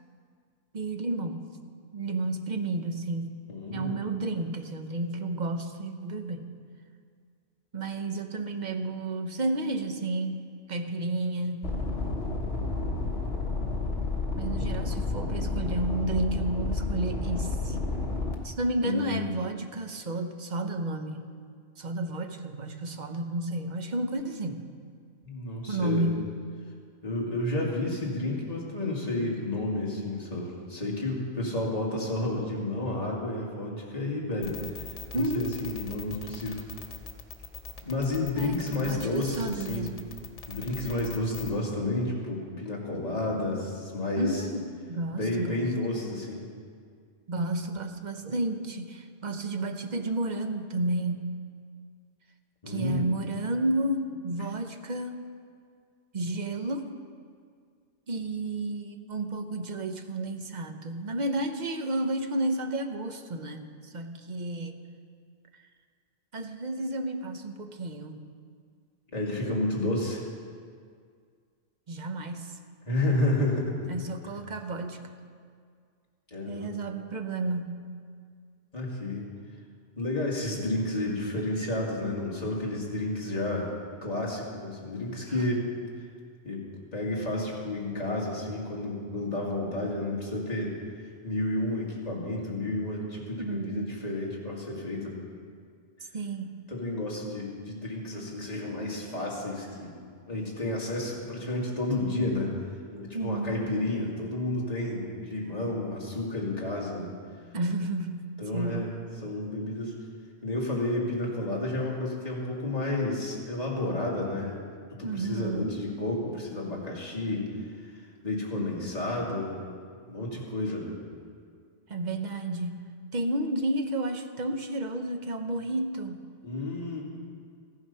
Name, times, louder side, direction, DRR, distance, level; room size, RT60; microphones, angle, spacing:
voice 1, 0.7-1.5 1.9-3.4 3.7-6.5 7.7-11.8 14.4-17.8 18.4-21.3 21.8-24.6 25.7-26.3 35.1-35.5 38.4-40.0 44.2-45.7 47.3-51.3 52.7-55.2 56.1-56.9 58.1-64.8 66.3-68.2 71.9-72.6 73.9-75.0 76.5-77.8 93.4-94.0 96.1-96.6 103.1-103.7 107.5-108.9 115.0-115.8 121.9-126.3, right 2 dB, 40° right, 6 dB, 0.9 m, -31 dB
voice 2, 3.5-4.0 14.6-14.7 18.8-19.2 25.2-26.0 27.0-36.6 37.8-39.9 40.5-44.4 45.1-46.5 52.6-53.1 54.4-54.5 69.1-70.2 72.8-73.9 74.2-74.3 76.3-76.7 78.7-79.3 80.0-83.7 84.0-85.7 86.4-86.6 86.9-90.7 91.0-95.2 96.7-102.5 102.9-107.1 108.4-109.9 110.4-114.6 114.9-117.5 117.9-119.7 120.1-120.9 126.4-127.0, left 2 dB, 35° left, -4 dB, 2.4 m, -31 dB
sound 1, 11.6-18.3, left 3 dB, 55° left, 1.6 m, -30 dB
sound 2, 34.4-41.5, left 5 dB, 80° left, 1.6 m, -41 dB
15.0 x 11.5 x 5.5 m, 2.1 s
omnidirectional pair, 1.2 m